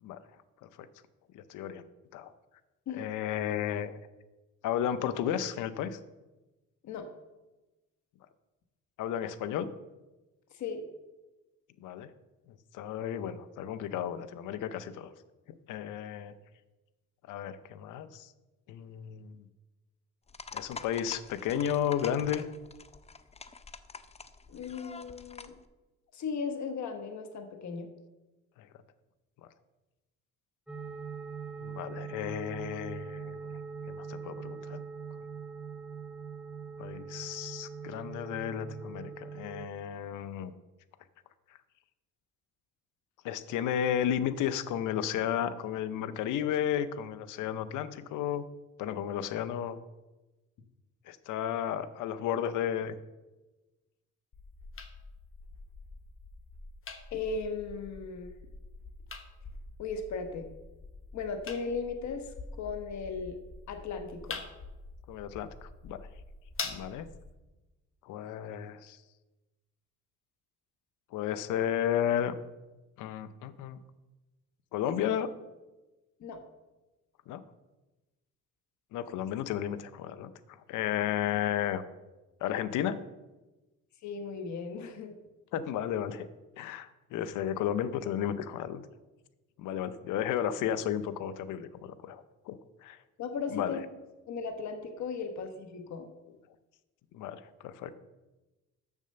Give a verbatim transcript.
Vale, perfecto. Ya estoy orientado. Eh, ¿hablan portugués en el país? No. Vale. ¿Hablan español? Sí. Vale. Está, bueno, está complicado. En Latinoamérica casi todos. Eh, a ver, ¿qué más? Mm, ¿Es un país pequeño, grande? Mm, sí, es, es grande, no es tan pequeño. Es grande. Vale. Vale. Eh, ¿qué más te puedo preguntar? País grande de Latinoamérica. Eh, ¿es, ¿Tiene límites con el océano, con el Mar Caribe, con el Océano Atlántico? Bueno, con el océano. ¿Está a los bordes de...? Em, uy, espérate. Bueno, tiene límites con el Atlántico. Con el Atlántico, vale. Vale. Pues... Puede ser... mm, mm, mm. ¿Colombia? No. ¿No? No, Colombia no tiene límites con el Atlántico. Eh, ¿Argentina? Sí, muy bien. Vale, vale. Yo decía que Colombia no tiene límites con el Atlántico. Vale, vale. Yo de geografía soy un poco terrible, como lo puedo. No, pero sí Vale, con el Atlántico y el Pacífico. vale, perfecto.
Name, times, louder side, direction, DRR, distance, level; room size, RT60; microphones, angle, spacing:
voice 1, 1.3-1.8 2.1-2.3 2.9-4.0 4.6-6.0 9.0-9.7 11.8-12.1 12.7-15.1 15.7-16.3 17.3-18.3 18.7-19.5 20.5-22.5 28.6-28.7 31.6-33.4 33.9-34.8 36.8-40.5 43.2-48.4 48.8-49.8 51.1-52.9 65.1-66.1 66.6-67.1 68.1-69.0 71.1-72.3 73.0-73.8 74.7-75.3 77.3-77.4 78.9-80.3 80.7-81.8 82.4-83.0 85.5-86.3 86.6-88.8 89.6-93.0 93.5-93.8 97.1-97.9, left 10 dB, 90° left, 14 dB, 0.7 m, -33 dB
sound 1, 20.3-25.6, left 4 dB, 20° left, 0.5 m, -46 dB
voice 2, 24.5-25.5 26.1-27.9 57.1-58.3 59.8-60.5 61.1-63.4 63.7-64.4 76.2-76.4 84.0-85.2 93.2-93.8 94.3-96.1, left 5 dB, 65° left, 6 dB, 1.2 m, -37 dB
sound 2, 30.7-39.7, right 6 dB, 5° right, 0.8 m, -42 dB
sound 3, 54.3-67.3, left 4 dB, 45° left, 1.2 m, -45 dB
7.2 x 6.6 x 6.5 m, 1.1 s
cardioid pair, 90°, 30 cm